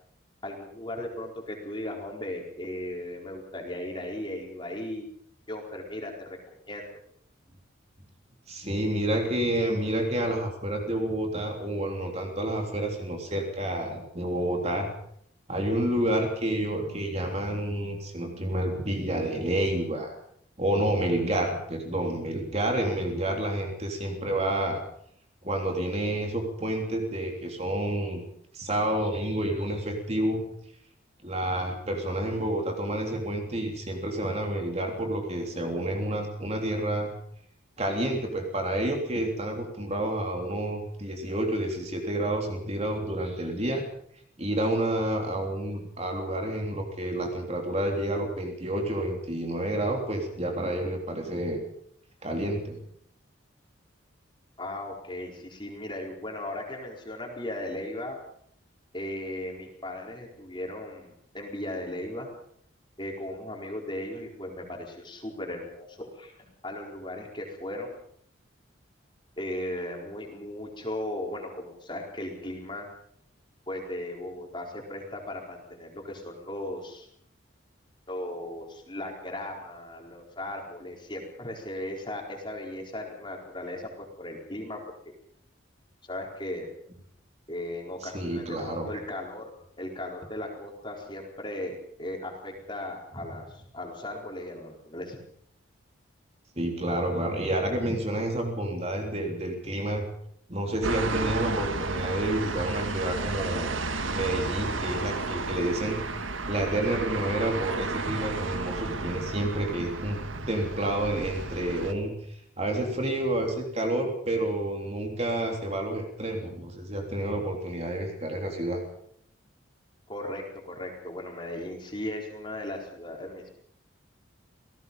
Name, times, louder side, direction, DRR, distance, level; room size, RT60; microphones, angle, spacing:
voice 1, 0.4-5.1 5.5-6.4 6.7-7.0 54.6-58.2 58.9-62.3 63.0-66.3 66.6-67.9 69.4-72.9 73.7-77.1 78.1-85.1 86.0-86.7 87.5-89.5 89.8-95.2 120.1-123.5, left 1 dB, 25° left, 1 dB, 4.5 m, -37 dB
voice 2, 8.5-14.9 15.5-20.1 20.6-24.8 25.4-28.2 28.5-30.5 31.2-37.1 37.8-43.9 44.4-51.6 52.2-52.8 88.0-88.9 96.5-100.0 100.5-103.8 104.1-118.8, right 1 dB, 30° right, 2 dB, 3.5 m, -29 dB
sound 1, 100.8-111.9, right 3 dB, 80° right, 1.7 m, -33 dB
27.0 x 18.5 x 5.5 m, 0.67 s
head